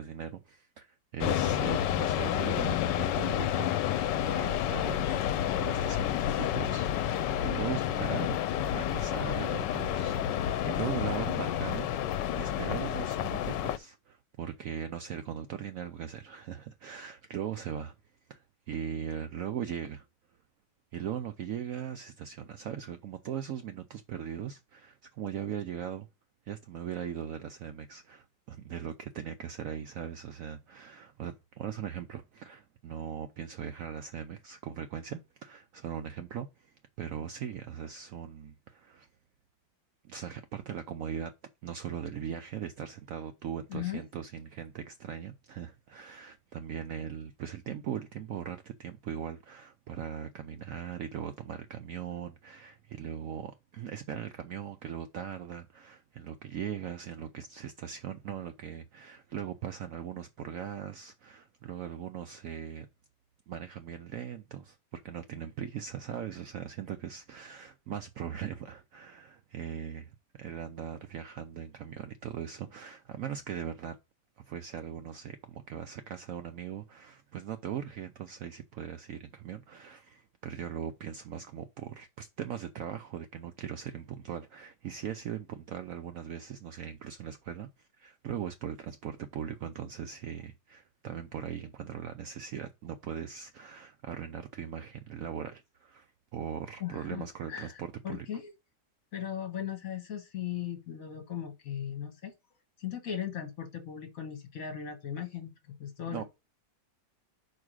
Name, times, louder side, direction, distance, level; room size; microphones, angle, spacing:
voice 1, 0.0-5.2 5.6-12.0 12.3-18.0 18.3-20.1 20.9-26.1 26.5-39.1 40.0-41.3 41.6-62.9 63.5-73.9 74.4-98.3 106.1-106.2, right 9 dB, 70° right, 0.8 m, -40 dB
sound 1, 1.2-13.8, left 11 dB, 90° left, 1.2 m, -30 dB
voice 2, 43.7-44.0 96.8-98.5 99.1-102.3 102.8-106.2, left 9 dB, 55° left, 1.8 m, -38 dB
4.8 x 4.8 x 6.1 m
omnidirectional pair, 1.9 m